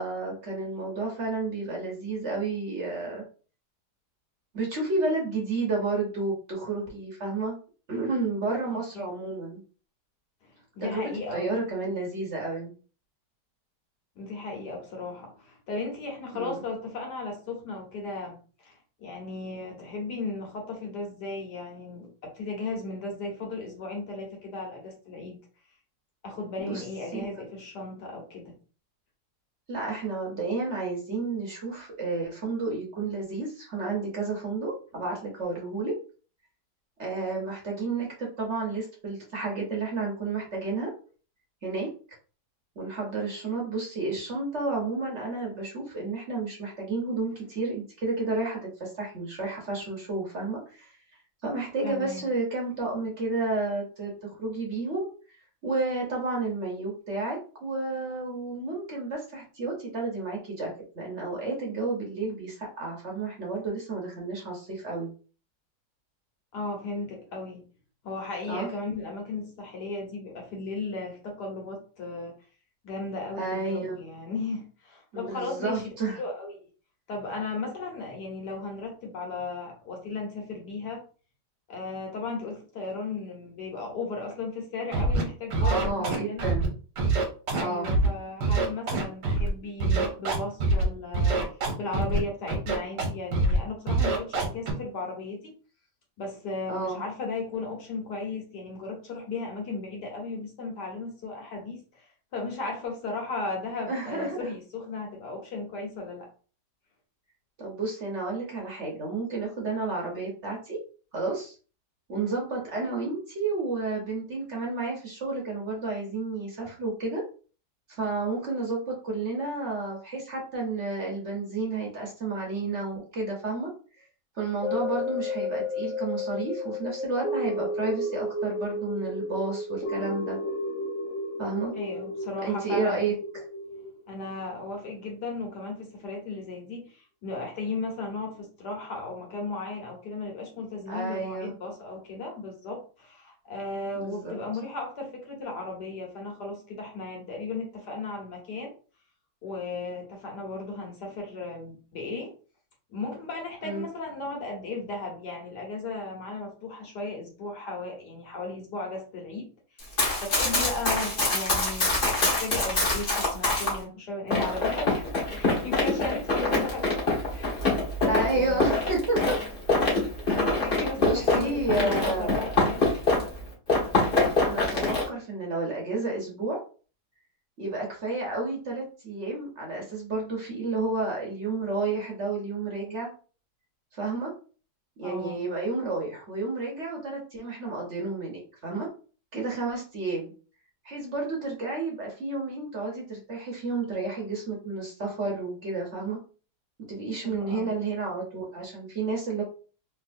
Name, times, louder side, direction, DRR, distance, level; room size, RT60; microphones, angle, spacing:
voice 1, 0.0-3.2 4.5-7.6 7.9-9.6 10.8-12.7 16.3-16.6 26.6-26.8 27.1-27.2 29.7-35.9 37.0-40.9 41.6-41.9 42.8-51.0 51.4-55.1 55.6-60.7 60.9-65.1 68.5-68.7 73.4-74.0 75.1-76.2 85.6-86.7 87.5-87.9 96.7-97.0 103.9-104.4 107.6-110.8 111.1-111.6 112.1-117.2 117.9-123.7 124.3-130.4 131.4-131.7 132.4-133.1 140.9-141.5 144.0-144.4 153.6-153.8 168.1-169.4 170.3-170.5 171.0-172.5 174.4-176.6 177.6-183.1 183.9-184.3 185.0-188.9 189.3-190.3 190.8-196.2 196.8-199.4, right 3 dB, 50° right, -1 dB, 1.1 m, -31 dB
voice 2, 8.7-9.1 10.4-11.6 14.2-25.4 26.2-28.5 51.8-52.3 66.5-67.6 68.0-72.3 72.8-76.7 77.1-81.0 81.7-86.5 87.5-91.4 91.8-95.5 96.2-106.3 131.7-133.0 134.1-148.7 149.4-152.3 152.9-159.5 159.7-167.7 168.0-168.6 170.4-173.0 185.0-185.5 197.2-197.7, left 3 dB, 80° left, 1 dB, 1.7 m, -36 dB
Scratching (performance technique), 84.9-85.2 85.5-86.7 87.0-88.1 88.4-89.5 89.8-90.8 91.1-92.2 92.5-93.1 93.3-93.6 93.9-94.7, right 3 dB, 85° right, 1.5 m, -24 dB
sound 1, 124.6-135.0 135.4-135.5, left 2 dB, 55° left, 1.2 m, -33 dB
Run, 159.8-163.8 164.3-173.4 173.7-175.1, left 2 dB, 35° left, 1.3 m, -25 dB
3.3 x 2.9 x 2.5 m, 0.37 s
omnidirectional pair, 1.8 m